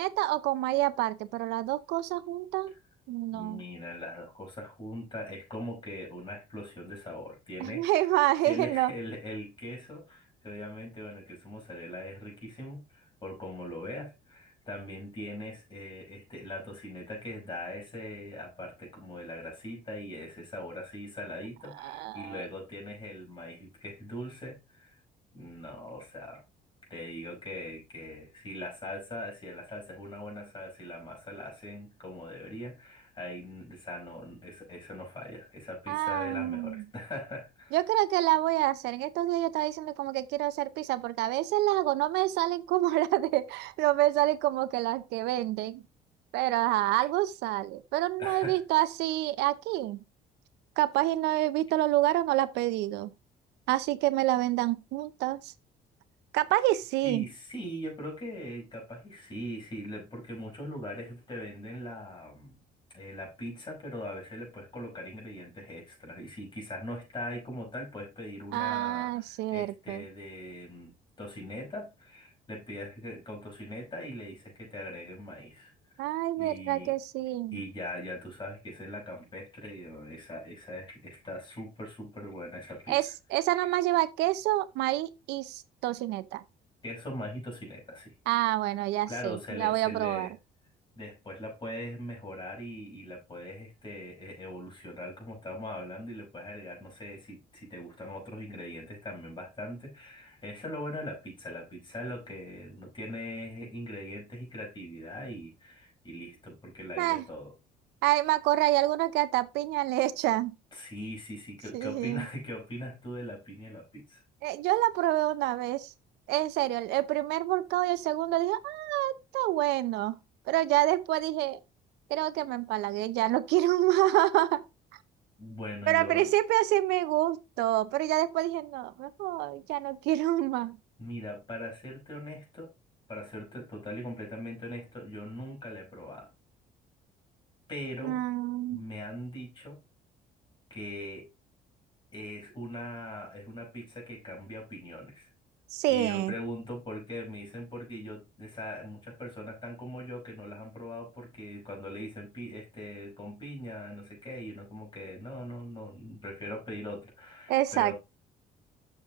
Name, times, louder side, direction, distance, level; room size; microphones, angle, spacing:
voice 1, 0.0-2.7 3.1-3.6 7.6-8.9 21.8-22.4 35.9-36.8 37.7-45.8 46.3-50.0 50.8-53.1 53.7-55.5 56.3-57.3 68.5-70.0 76.0-77.6 82.9-86.4 88.3-90.3 107.0-107.2 108.0-110.5 111.7-112.3 114.4-115.9 116.3-120.2 120.5-121.6 122.1-124.6 125.9-130.8 138.0-138.8 145.7-146.3 157.5-157.9, right 16 dB, 85° right, 0.6 m, -27 dB
voice 2, 3.3-8.2 8.5-25.0 25.3-26.4 26.9-37.8 48.2-48.6 57.0-62.6 62.9-76.1 76.4-77.0 77.5-83.1 86.8-88.1 89.1-90.3 90.9-107.5 110.7-114.2 125.4-126.3 131.0-132.7 133.1-136.3 137.7-138.2 138.7-139.8 140.7-141.3 142.1-145.3 145.9-157.9, left 1 dB, 30° left, 5.6 m, -41 dB
7.1 x 6.7 x 3.6 m
cardioid pair, 110°, 17 cm